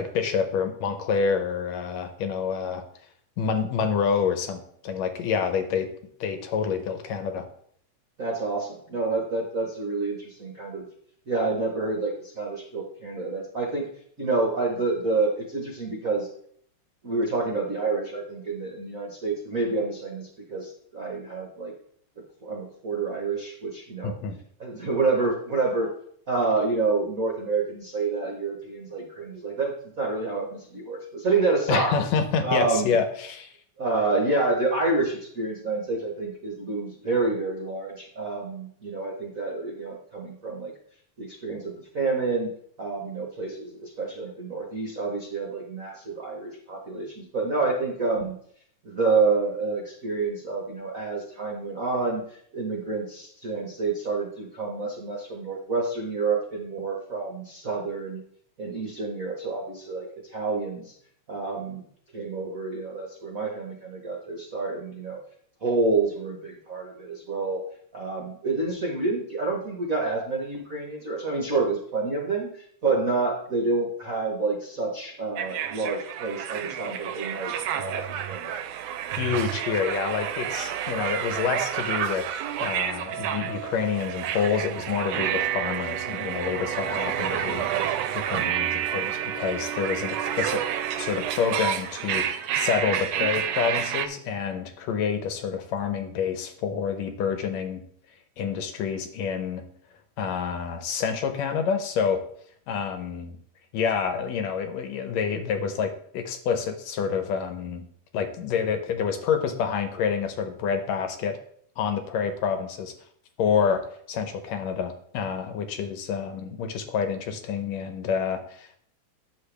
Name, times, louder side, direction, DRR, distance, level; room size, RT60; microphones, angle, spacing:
voice 1, 0.0-2.8 3.4-5.9 6.2-7.5 24.0-24.4 31.7-33.5 79.2-82.3 82.6-87.7 88.1-90.6 91.0-92.3 92.5-97.8 98.4-99.6 100.2-102.2 102.7-103.4 103.7-107.9 108.1-111.4 111.8-112.9 113.4-118.8, left 6 dB, 75° left, 7 dB, 2.0 m, -28 dB
voice 2, 8.2-10.8 11.3-13.9 14.2-16.3 17.0-21.7 22.4-24.1 24.6-25.9 26.3-32.0 32.4-32.9 33.8-40.7 41.2-42.5 42.8-48.4 48.8-58.2 58.6-60.1 60.3-60.9 61.3-61.8 62.1-65.2 65.6-67.6 67.9-78.6, right 3 dB, 50° right, -1 dB, 0.9 m, -28 dB
sound 1, 75.4-94.1, right 10 dB, 75° right, 1.6 m, -29 dB
9.9 x 6.5 x 3.4 m, 0.64 s
omnidirectional pair, 3.3 m